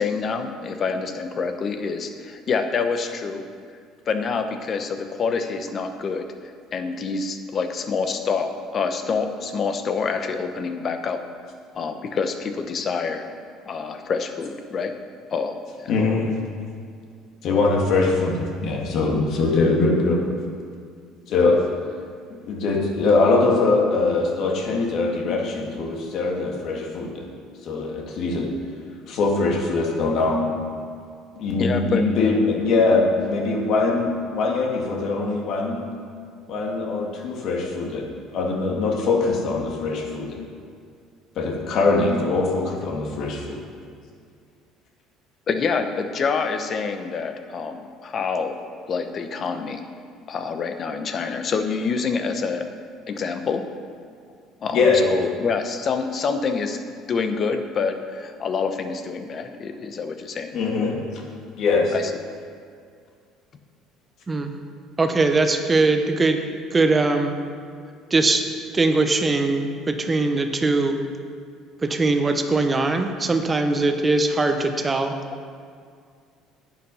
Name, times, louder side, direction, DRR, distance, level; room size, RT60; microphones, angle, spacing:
voice 1, 0.0-3.4 4.1-6.3 6.7-11.2 11.7-13.2 13.6-14.9 15.3-15.9 31.6-32.0 45.5-48.6 48.9-49.8 50.3-52.7 53.1-53.6 54.6-56.8 57.1-60.6 61.9-62.1, left 5 dB, 40° left, 7 dB, 0.9 m, -26 dB
voice 2, 15.9-16.4 17.4-20.3 21.3-21.6 22.3-27.2 27.6-28.5 29.1-30.5 31.4-35.8 36.5-38.0 38.3-40.4 41.4-43.6 54.7-55.0 60.5-61.2 61.6-62.0, left 3 dB, 60° left, 0 dB, 2.1 m, -22 dB
voice 3, 65.0-66.4 66.7-67.4 68.1-68.4 68.7-71.0 71.8-75.1, right 3 dB, 20° right, 6 dB, 1.0 m, -21 dB
10.5 x 8.0 x 5.6 m, 2.2 s
cardioid pair, 115°, 0 cm